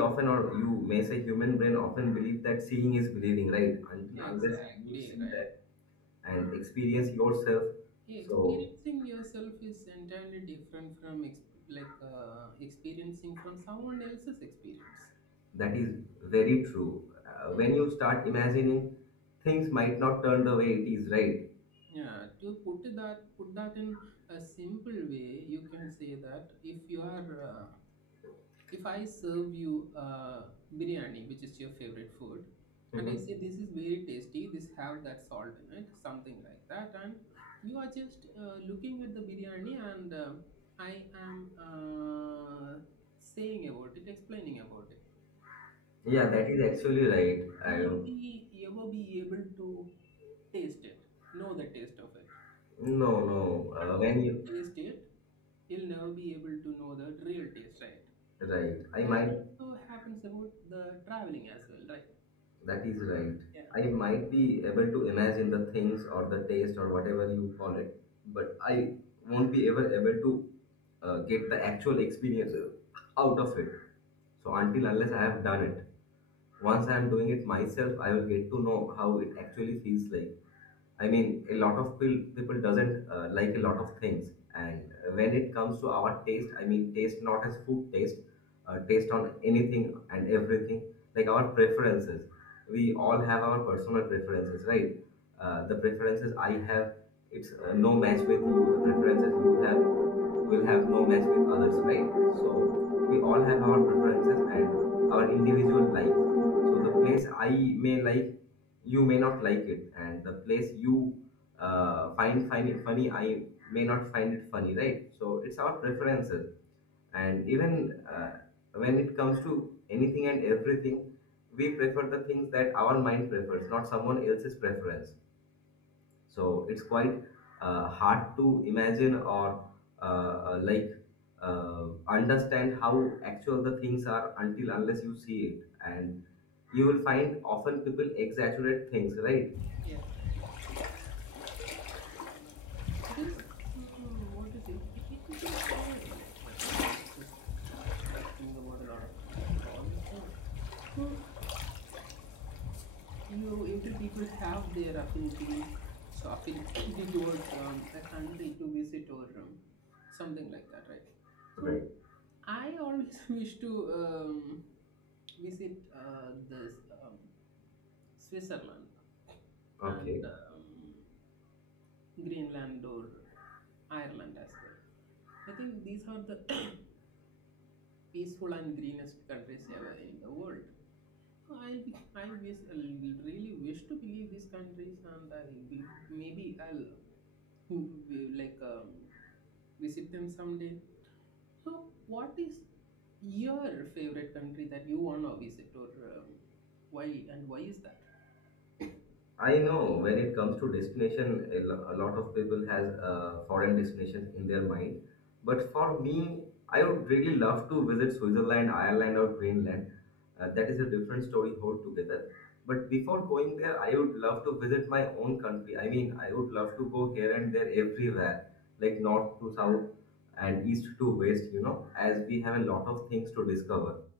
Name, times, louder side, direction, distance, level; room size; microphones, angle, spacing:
voice 1, 0.0-5.5 6.2-7.7 8.3-8.7 11.8-11.9 15.5-18.9 19.4-21.4 32.9-33.2 37.4-37.5 45.5-45.7 46.0-48.0 52.3-52.4 52.8-54.4 58.4-59.4 62.6-63.4 63.7-67.9 68.2-68.9 69.2-70.5 71.0-72.7 73.2-73.8 74.4-75.8 76.6-80.3 81.0-84.2 84.5-88.1 88.7-90.9 91.1-92.2 92.7-94.9 95.4-96.9 97.3-99.9 100.2-102.1 102.4-102.7 103.1-104.8 105.1-106.2 106.7-108.3 108.8-111.1 111.6-116.5 117.1-118.4 118.7-121.1 121.5-125.0 126.4-127.2 127.6-129.7 130.0-130.9 131.4-136.2 136.7-139.5 141.9-142.1 148.0-148.3 161.6-161.8 169.8-170.2 175.4-175.6 179.8-179.9 199.4-205.0 205.4-209.8 210.4-218.4 218.8-219.9 220.4-224.0, left 4 dB, 70° left, 1.0 m, -30 dB
voice 2, 4.1-5.4 6.9-7.0 8.1-11.3 11.6-14.9 17.4-17.8 21.9-27.8 28.7-32.4 33.0-40.4 40.8-42.8 43.2-45.0 46.3-46.8 47.6-49.8 50.5-51.0 51.3-52.3 53.8-54.1 54.5-55.0 55.7-58.0 59.0-62.0 63.5-63.7 139.8-140.4 143.1-143.4 143.7-147.3 147.9-150.3 151.0-151.5 153.3-159.6 160.1-161.0 161.6-161.8 162.4-164.6 165.4-167.3 168.2-168.9 169.3-169.4 169.8-171.0 172.2-173.2 173.9-174.7 175.5-176.8 178.1-180.6 181.5-187.0 187.7-189.1 189.8-190.8 191.6-191.8 192.1-192.6 193.2-196.4 196.9-198.4 198.8-199.0, right 5 dB, 50° right, 1.0 m, -42 dB
sound 1, 97.7-107.2, left 2 dB, ahead, 0.5 m, -26 dB
sound 2, 139.5-158.5, left 7 dB, 85° left, 0.7 m, -40 dB
3.1 x 3.1 x 4.2 m
wide cardioid pair, 115°, 29 cm